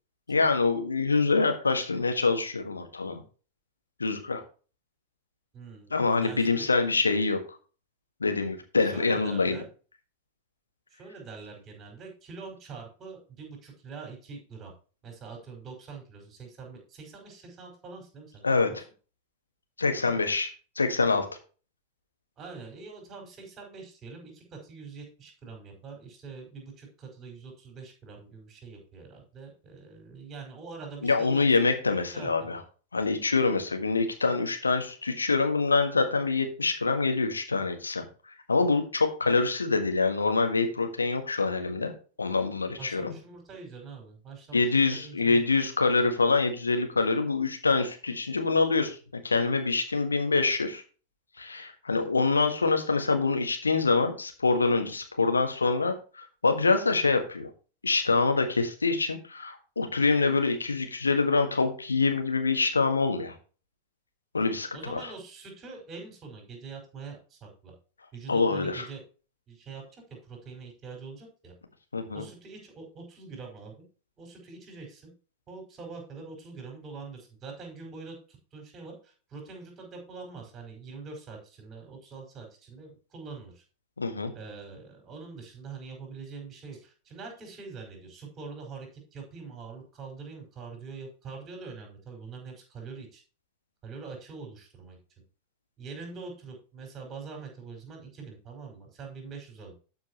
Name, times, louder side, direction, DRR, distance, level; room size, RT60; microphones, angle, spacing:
voice 1, 0.3-3.2 4.0-4.4 5.9-7.4 8.2-9.6 18.4-18.7 19.8-20.5 20.8-21.2 31.0-32.6 32.9-38.1 38.5-41.9 42.2-43.1 44.5-49.0 49.2-50.8 51.4-57.5 57.8-63.3 64.3-65.0 68.3-68.8 71.9-72.2 84.0-84.3, left 4 dB, 75° left, 5 dB, 1.6 m, -25 dB
voice 2, 5.5-6.7 8.8-9.6 10.9-14.7 15.0-18.8 20.0-20.3 22.4-31.7 32.1-32.5 42.8-45.4 64.7-67.7 68.1-69.0 69.5-71.5 72.1-73.9 74.2-75.1 75.5-83.6 84.3-93.2 93.8-95.0 95.8-99.7, right 4 dB, 25° right, 2 dB, 4.9 m, -44 dB
12.0 x 5.8 x 3.0 m, 0.36 s
figure-of-eight pair, 90°, 0 cm